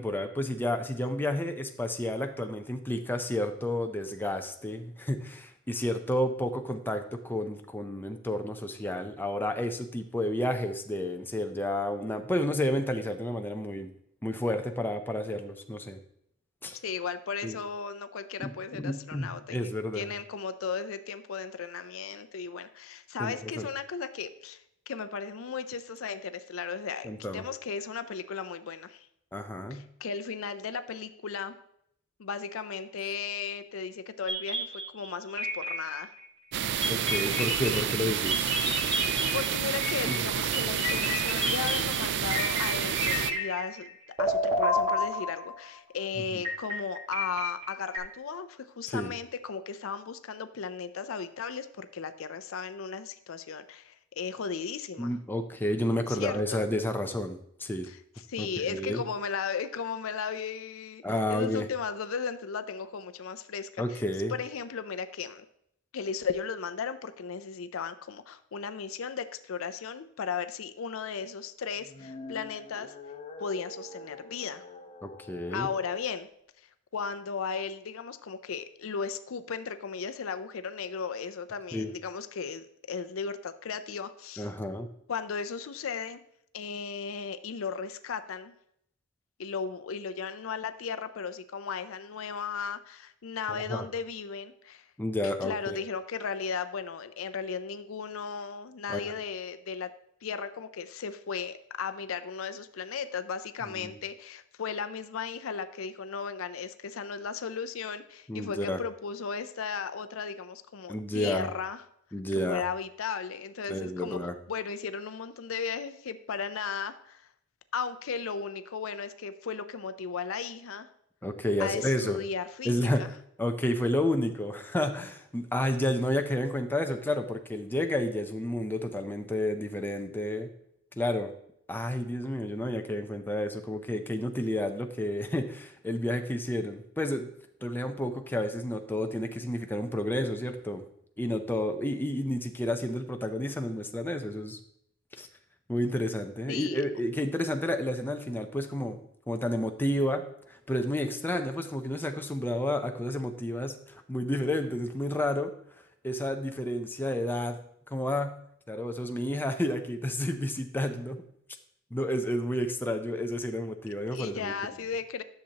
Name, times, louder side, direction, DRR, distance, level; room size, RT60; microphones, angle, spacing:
voice 1, 0.0-13.9 14.2-16.0 16.6-16.8 17.4-17.6 18.4-20.1 23.2-23.7 27.0-27.4 29.3-29.9 36.9-38.5 40.1-40.2 46.3-46.4 48.9-49.1 55.0-57.9 58.4-59.0 61.0-61.7 63.8-64.3 75.0-75.7 81.7-81.9 84.4-84.9 93.5-93.9 95.0-95.8 98.9-99.1 103.7-103.9 108.3-108.8 110.9-111.5 112.1-112.6 113.7-114.3 121.2-122.2 122.6-123.1 123.4-130.5 131.0-131.3 131.7-137.3 137.6-140.8 141.2-144.6 145.2-145.3 145.7-149.0 149.3-150.2 150.5-155.5 156.0-157.6 157.9-158.4 158.7-161.2 161.9-164.5, left 1 dB, 10° left, 6 dB, 0.5 m, -31 dB
voice 2, 16.8-24.6 24.9-29.1 29.7-31.5 32.2-36.1 39.0-55.1 56.1-56.6 57.9-58.0 58.3-61.0 61.3-64.0 64.3-65.4 65.9-72.9 73.4-74.6 75.5-76.3 76.9-84.5 85.1-86.2 86.5-88.5 89.4-94.8 95.2-99.9 100.2-111.8 112.4-117.2 117.7-120.9 121.6-123.1 146.5-146.8 164.1-165.2, left 6 dB, 85° left, 11 dB, 0.5 m, -36 dB
sound 1, 34.3-35.1 35.4-36.2 36.8-43.9 44.2-45.7 46.4-48.0, equal, 25° right, 2.1 m, -30 dB
sound 2, 36.5-43.3, right 9 dB, 60° right, 0.4 m, -30 dB
sound 3, 71.7-76.1, left 2 dB, 30° left, 0.9 m, -46 dB
10.5 x 6.7 x 2.9 m, 0.72 s
head